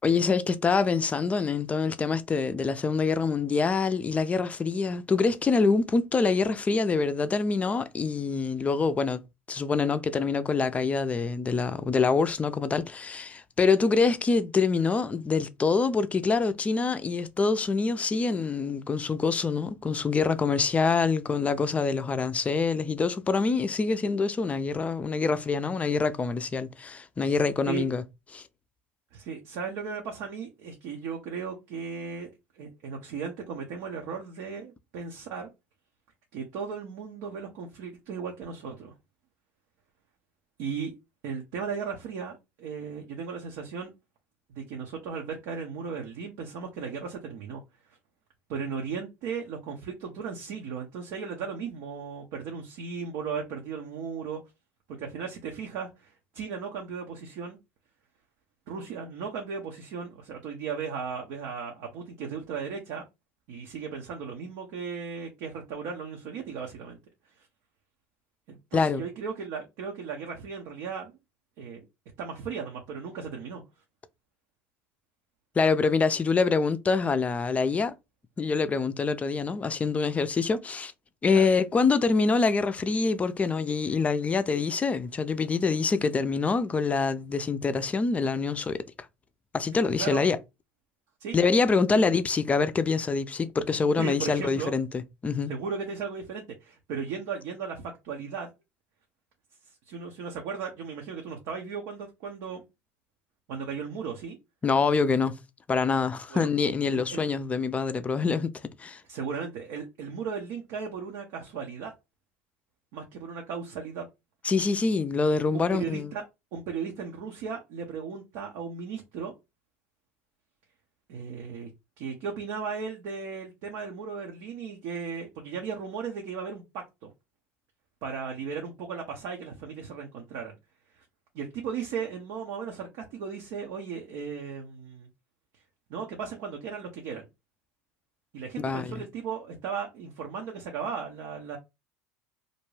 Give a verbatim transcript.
Oye, ¿sabes que estaba pensando en, en todo el tema este de, de la Segunda Guerra Mundial y la Guerra Fría? ¿Tú crees que en algún punto la Guerra Fría de verdad terminó y luego, bueno, se supone, ¿no?, que terminó con la caída de, de la, de la U R S S, ¿no?, como tal. Pero ¿tú crees que terminó del todo? Porque claro, China y Estados Unidos siguen con su coso, ¿no? Con su guerra comercial, con la cosa de los aranceles y todo eso. Para mí sigue siendo eso una guerra, una guerra fría, ¿no? Una guerra comercial, una guerra Sí, económica. sí. ¿Sabes lo que me pasa a mí? Es que yo creo que en, en Occidente cometemos el error de pensar que todo el mundo ve los conflictos igual que nosotros. Y en el tema de la Guerra Fría, eh, yo tengo la sensación de que nosotros al ver caer el muro de Berlín pensamos que la guerra se terminó. Pero en Oriente los conflictos duran siglos, entonces a ellos les da lo mismo perder un símbolo, haber perdido el muro, porque al final si te fijas, China no cambió de posición. Rusia no cambió de posición, o sea, hoy día ves a, ves a, a Putin, que es de ultraderecha y sigue pensando lo mismo que, que es restaurar la Unión Soviética, básicamente. Entonces yo Claro. ahí creo que la, creo que la Guerra Fría en realidad eh, está más fría nomás, pero nunca se terminó. Claro, pero mira, si tú le preguntas a la, a la I A, y yo le pregunté el otro día, ¿no? Haciendo un ejercicio, ¿Ya? eh, ¿cuándo terminó la Guerra Fría y por qué no? Y, y la I A te dice, ChatGPT te dice que terminó con la desintegración de la Unión Soviética. Así te lo dice la Claro, I A. sí, Debería preguntarle a DeepSeek a ver qué piensa DeepSeek, porque seguro me sí, por dice algo ejemplo, diferente. Ujú. seguro que te dice algo diferente, pero yendo a, yendo a la factualidad, si uno, si uno se acuerda, yo me imagino que tú no estabas vivo cuando, cuando, cuando cayó el muro, ¿sí? No, obvio que no, para nada, Bueno, ni, ni en los el, sueños de mi padre probablemente. seguramente, el, el muro del Link cae por una casualidad más que por una causalidad. Sí, sí, sí, lo Un derrumbaron. periodista, un periodista en Rusia le pregunta a un ministro eh, que qué opinaba él del tema del muro de Berlín y que, porque ya había rumores de que iba a haber un pacto para liberar un poco la pasada y que las familias se reencontraran. Y el tipo dice, en modo más o menos sarcástico, dice, oye, eh, no, que pasen cuando quieran los que quieran. Y la gente pensó que Vaya. el tipo estaba informando que se acababa la, la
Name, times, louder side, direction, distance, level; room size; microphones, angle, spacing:
voice 1, 0.0-9.2 9.5-28.0 28.3-28.4 68.7-69.0 75.6-77.9 78.4-80.9 81.2-88.9 89.5-90.4 91.3-95.5 104.6-105.4 105.7-109.0 114.4-116.1 138.6-139.0, left 4 dB, 25° left, 0.4 m, -25 dB
voice 2, 29.1-32.3 32.5-35.5 36.3-38.9 40.6-40.9 41.2-43.9 44.5-47.6 48.5-54.4 55.0-57.6 58.7-63.0 63.5-67.0 68.5-71.2 71.6-71.8 72.2-73.6 81.3-81.5 90.0-90.2 91.2-91.4 94.0-94.7 95.5-98.5 99.9-102.6 103.5-104.4 106.3-106.5 106.9-107.2 109.1-111.9 112.9-114.1 115.5-116.2 116.5-119.3 121.1-121.7 122.0-127.1 128.0-130.5 131.3-135.1 135.9-137.2 138.3-141.6, right 6 dB, 70° right, 0.6 m, -36 dB
2.5 x 2.2 x 3.1 m
hypercardioid pair, 80°, 6 cm